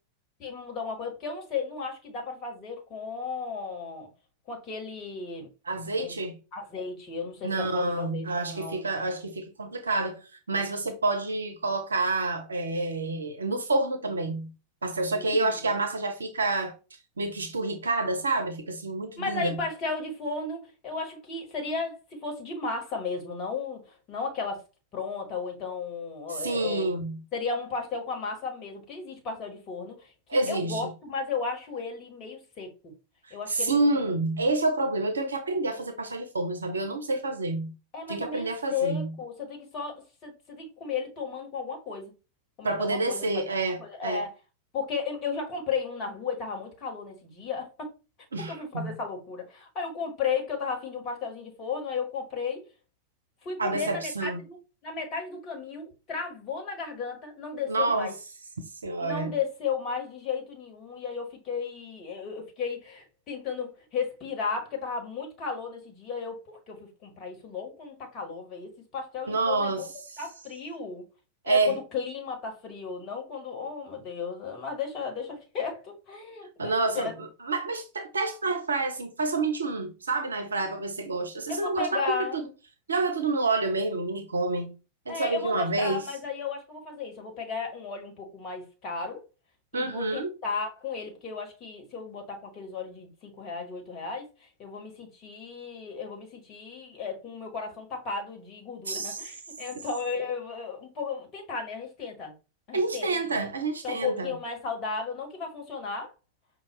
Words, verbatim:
Sim, mudar alguma coisa, porque eu não sei, não acho que dá pra fazer com com aquele Azeite? azeite. Eu não sei se dá pra fazer com Não, azeite ou acho que não. fica, acho que fica complicado. Mas você pode colocar é, no forno também. Pastel. Só que aí eu acho que a massa já fica meio que esturricada, sabe? Fica assim, muito Mas aí linda. pastel de forno, eu acho que seria se fosse de massa mesmo, não não aquelas pronta ou então é, é, Sim, seria um pastel com a massa mesmo, porque existe pastel de forno que eu existe. gosto, mas eu acho ele meio seco. Eu acho que ele Sim, esse é o problema. Eu tenho que aprender a fazer pastel de forno, sabe? Eu não sei fazer. é, Tenho mas que é meio aprender a fazer. seco. Você tem que só você, você tem que comer ele tomando com alguma coisa, Pra comendo poder alguma coisa, descer. fazendo alguma É, coisa. é. É, porque eu eu já comprei um na rua e tava muito calor nesse dia. Porque eu fui fazer essa loucura. Aí eu comprei, porque eu tava afim de um pastelzinho de forno, aí eu comprei, fui A comer na metade decepção. do, na metade do caminho, travou na garganta, não desceu mais. Nossa Não Senhora. desceu mais de jeito nenhum, e aí eu fiquei, eu fiquei tentando respirar, porque tava muito calor nesse dia. Eu, por que eu fui comprar isso logo quando tá calor, velho? Esses pastel de forno é bom quando tá Nossa. frio. É quando o É. clima tá frio, não quando, oh meu Deus, mas deixa, deixa quieto, deixa Nossa, quieto. mas, mas te- teste na airfryer assim, faz somente um, sabe, na airfryer pra ver se você gosta. Se Eu você não vou gostar, compra pegar. tudo. Joga tudo no óleo mesmo, menina, e come. É só É, eu de vou uma deixar, mas vez. aí eu acho que eu vou fazer isso. Eu vou pegar um óleo um pouco mais caro e vou Uhum. tentar com ele, porque eu acho que se eu botar com aqueles óleos de cinco reais, de oito reais, eu vou me sentir, eu vou me sentir é, com o meu coração tapado de gordura, né? Então, eu, eu- um pouco, tentar, né? A gente tenta, a A gente gente tenta. tenta, a gente Então, um pouquinho tenta. mais saudável, não que vai funcionar,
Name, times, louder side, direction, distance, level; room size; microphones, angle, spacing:
voice 1, 0.4-4.1 4.5-5.5 6.0-6.1 6.5-8.8 15.2-15.7 19.2-24.6 24.9-26.9 27.3-32.7 33.3-33.8 37.9-42.1 42.6-43.4 43.8-44.3 44.7-47.9 48.5-52.6 53.4-54.6 54.8-58.1 59.0-66.8 67.0-69.9 70.2-71.0 71.4-77.1 81.5-82.4 85.1-89.2 89.7-94.3 94.6-102.3 102.7-103.1 103.8-106.1, left 5 dB, 35° left, 1.5 m, -34 dB
voice 2, 5.7-6.3 7.4-14.5 14.8-16.7 17.2-19.6 26.3-27.2 30.3-30.9 33.5-37.7 38.1-39.1 42.6-44.2 48.3-48.9 53.6-54.4 57.7-58.1 58.8-59.3 69.3-70.2 71.4-71.8 76.6-82.5 82.9-84.7 85.1-86.1 89.7-90.4 98.9-99.2 102.7-104.3, right 3 dB, 75° right, 0.6 m, -28 dB
5.5 x 2.4 x 3.1 m
figure-of-eight pair, 90°, 0 cm